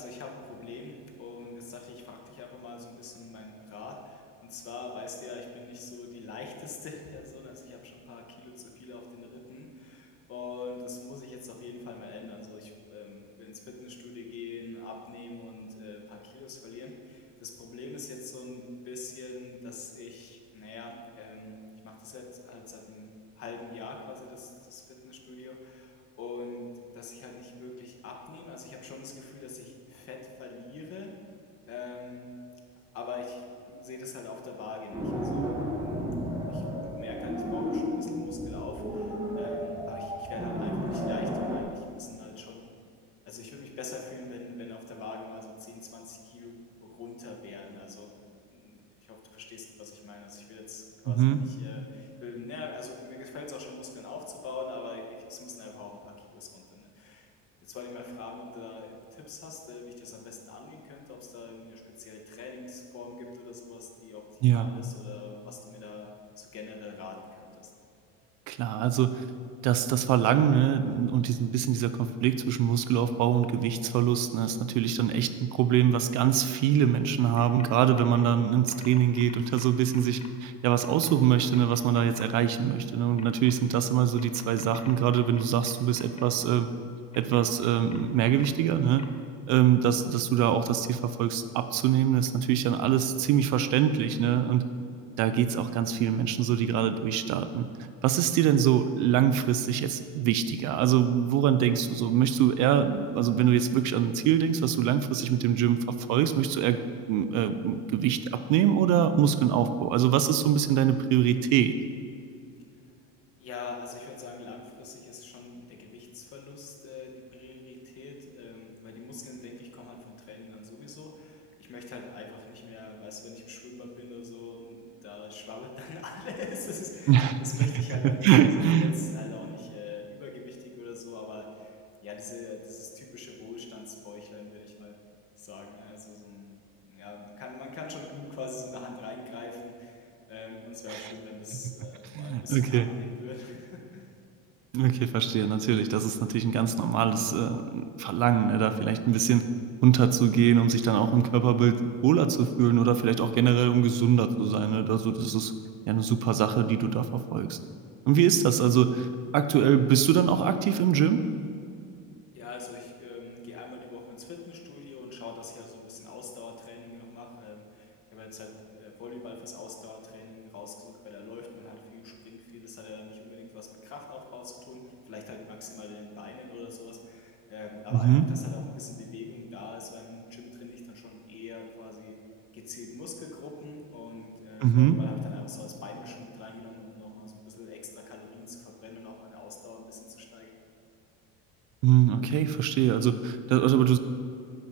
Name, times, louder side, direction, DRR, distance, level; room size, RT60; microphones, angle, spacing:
voice 1, 0.0-21.6 21.8-31.2 31.7-32.3 32.9-42.6 43.3-48.1 48.5-57.3 57.6-66.1 66.4-67.7 113.4-135.0 135.4-136.6 136.9-144.1 162.3-182.2 182.5-190.6, left 4 dB, 45° left, 2 dB, 1.9 m, -43 dB
sound 1, 34.9-41.6, equal, 10° right, 1.7 m, -33 dB
voice 2, 51.1-51.4 64.4-64.7 68.5-69.2 69.6-86.7 87.1-89.0 89.5-94.7 95.2-97.7 98.0-105.8 106.1-106.8 107.1-111.7 127.1-127.3 128.0-128.9 140.9-141.0 142.1-142.9 144.7-149.4 149.8-151.7 152.0-155.5 155.9-157.6 158.1-159.1 159.3-161.2 177.9-178.3 184.6-185.0 191.8-194.0, right 10 dB, 65° right, 11 dB, 0.7 m, -24 dB
sound 2, 77.4-77.7 78.0-78.2 78.7-80.3 80.8-81.1 81.5-82.2 83.2-83.5 84.2-86.2 87.1-88.5 89.0-89.1, left 5 dB, 20° left, 0.8 m, -46 dB
10.0 x 9.3 x 5.7 m, 2.5 s
cardioid pair, 140°, 32 cm